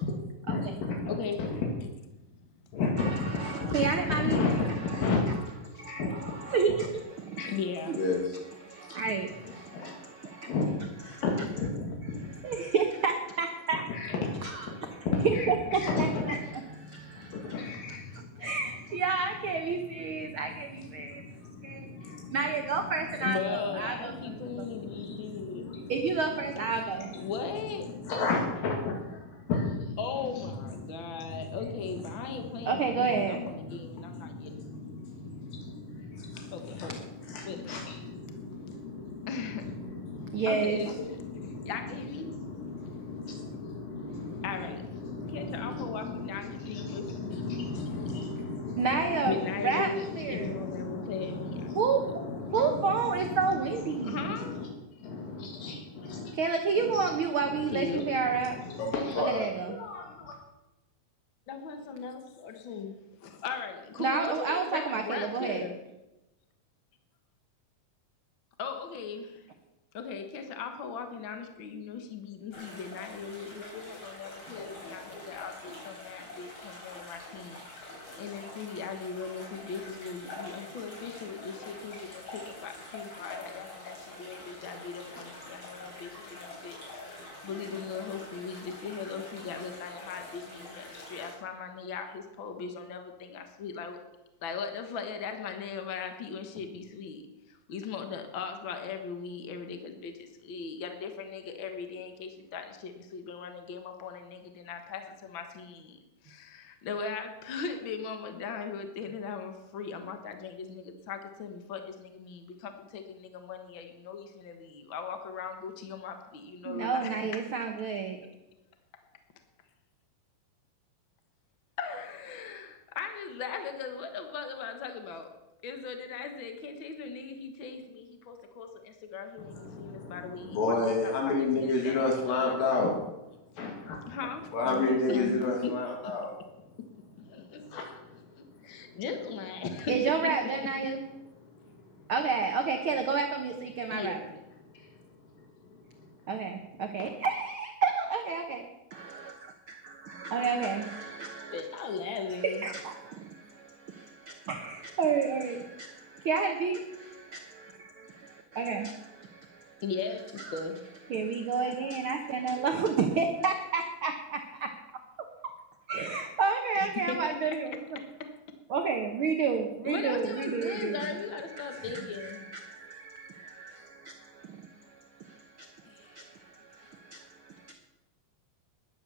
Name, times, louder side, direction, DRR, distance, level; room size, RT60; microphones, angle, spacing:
voice 1, 0.0-1.7 2.7-3.1 3.6-3.7 4.1-4.6 5.0-6.1 7.4-7.5 7.9-8.4 9.7-9.9 10.4-12.3 13.9-14.4 14.7-19.0 20.1-22.9 23.1-23.3 23.9-54.7 55.0-56.4 56.8-57.1 57.4-60.3 129.4-132.9 133.3-134.0 134.5-136.4 137.3-139.0 141.4-142.1 144.6-146.4 147.0-147.1, left 3 dB, 80° left, 0 dB, 3.8 m, -34 dB
voice 2, 1.1-1.4 7.5-8.0 23.2-25.7 27.1-27.9 30.0-34.8 36.5-37.1 37.4-37.8 39.3-39.6 40.5-41.2 41.6-42.3 44.4-44.8 45.2-47.0 49.2-52.1 52.5-52.8 54.0-54.6 57.7-58.1 61.5-65.8 68.6-69.5 69.9-77.6 78.2-94.0 94.4-97.2 97.5-117.1 121.8-125.3 125.6-130.7 131.0-132.5 134.1-134.5 135.1-135.2 135.6-135.7 137.2-137.8 138.4-140.5 143.9-144.4 151.5-152.7 159.8-160.8 166.7-167.2 169.8-172.5 175.8-176.2, left 5 dB, 55° left, 6 dB, 1.5 m, -38 dB
voice 3, 3.0-4.6 4.9-5.0 5.8-7.4 7.9-8.0 8.6-10.5 11.1-11.2 12.4-13.8 14.4-15.0 15.2-16.1 16.8-17.5 18.4-21.2 21.6-24.4 25.9-27.2 32.7-33.4 40.3-40.8 48.8-49.4 49.6-49.9 50.1-50.5 51.7-52.0 52.5-54.4 56.3-58.6 59.2-59.7 64.0-65.6 116.6-118.2 134.7-135.4 139.9-141.0 142.1-144.2 146.3-148.6 148.9-151.6 152.4-159.8 160.4-160.6 161.1-164.7 165.9-167.8 168.7-171.2 171.6-177.7, right 5 dB, 80° right, 5 dB, 1.1 m, -31 dB
sound 1, 72.5-91.4, left 2 dB, 35° left, 5.1 m, -45 dB
13.0 x 11.0 x 6.9 m, 0.97 s
omnidirectional pair, 4.0 m